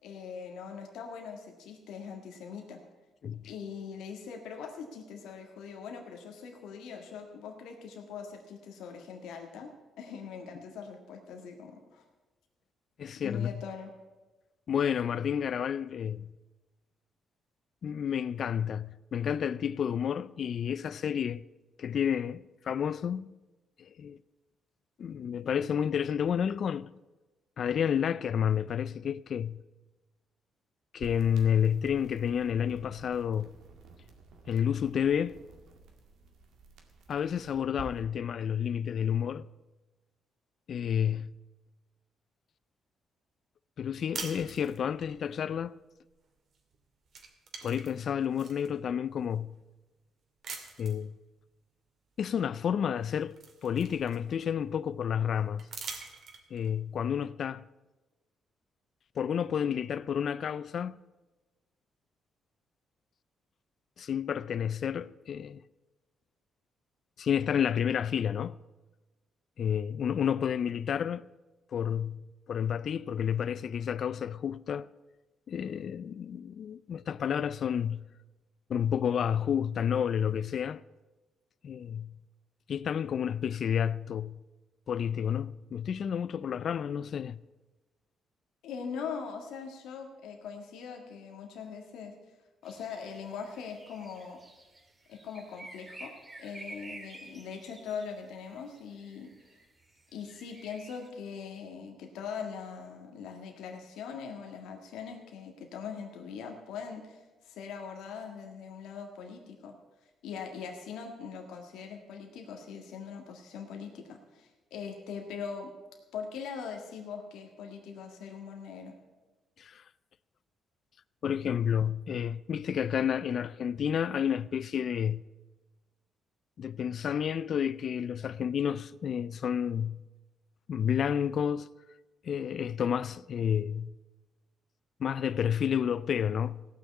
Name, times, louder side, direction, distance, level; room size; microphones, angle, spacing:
voice 1, 0.0-2.8 3.4-9.7 10.0-12.0 13.2-13.9 88.6-92.1 92.6-94.4 95.1-96.1 96.4-99.3 100.1-109.7 110.2-115.7 116.1-118.9, left 6 dB, 90° left, 1.7 m, -41 dB
voice 2, 13.0-13.5 14.7-16.3 17.8-21.4 21.8-23.3 23.8-24.2 25.0-26.9 27.6-29.6 30.9-33.5 34.5-35.4 37.1-39.5 40.7-41.3 43.8-45.7 47.6-49.5 50.8-51.1 52.2-53.4 53.6-55.7 56.5-57.6 59.2-61.0 64.0-65.6 67.2-68.6 69.6-71.2 71.7-74.9 75.5-78.1 78.7-80.8 81.6-82.1 82.7-84.4 84.9-87.4 119.6-119.8 121.2-125.2 126.6-130.0 130.7-131.7 132.2-134.0 135.0-136.6, left 8 dB, 60° left, 0.3 m, -30 dB
sound 1, 31.0-38.0, right 3 dB, 80° right, 2.0 m, -51 dB
sound 2, 44.1-45.1 46.5-46.8 47.1-48.7 49.3-49.4 50.4-51.0 52.5-52.6 53.0-54.5 55.6-56.7, right 5 dB, 60° right, 2.3 m, -43 dB
sound 3, 92.7-101.1, right 2 dB, 25° right, 2.2 m, -50 dB
16.5 x 6.5 x 8.3 m
cardioid pair, 100°, 0 cm